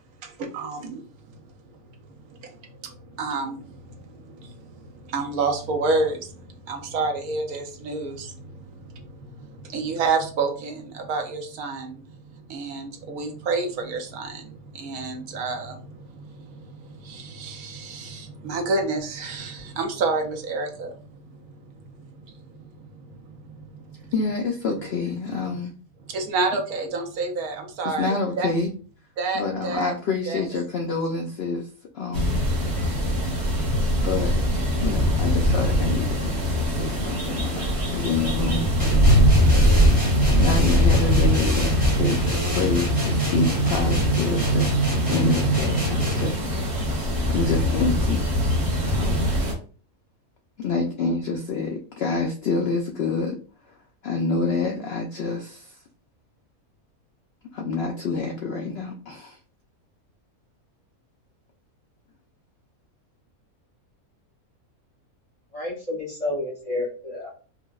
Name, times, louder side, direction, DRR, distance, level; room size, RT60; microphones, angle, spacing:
voice 1, 0.2-1.0 2.3-2.5 2.8-12.0 12.3-24.1 26.1-28.5 29.2-29.9 30.3-30.6, right 3 dB, 75° right, 3 dB, 1.1 m, -30 dB
voice 2, 24.1-25.7 27.8-28.7 29.3-31.7 31.9-32.5 34.0-34.4 34.8-39.9 40.3-44.8 45.1-46.5 47.3-48.3 48.6-49.3 50.6-53.4 54.0-55.7 57.5-59.4, left 4 dB, 75° left, 2 dB, 0.5 m, -28 dB
sound 1, 32.1-49.5, equal, 50° right, 1.1 m, -22 dB
sound 2, 38.8-46.4, right 2 dB, 5° right, 0.8 m, -24 dB
voice 3, 65.5-67.3, left 2 dB, 30° left, -4 dB, 0.9 m, -30 dB
4.6 x 2.0 x 2.3 m, 0.39 s
omnidirectional pair, 1.6 m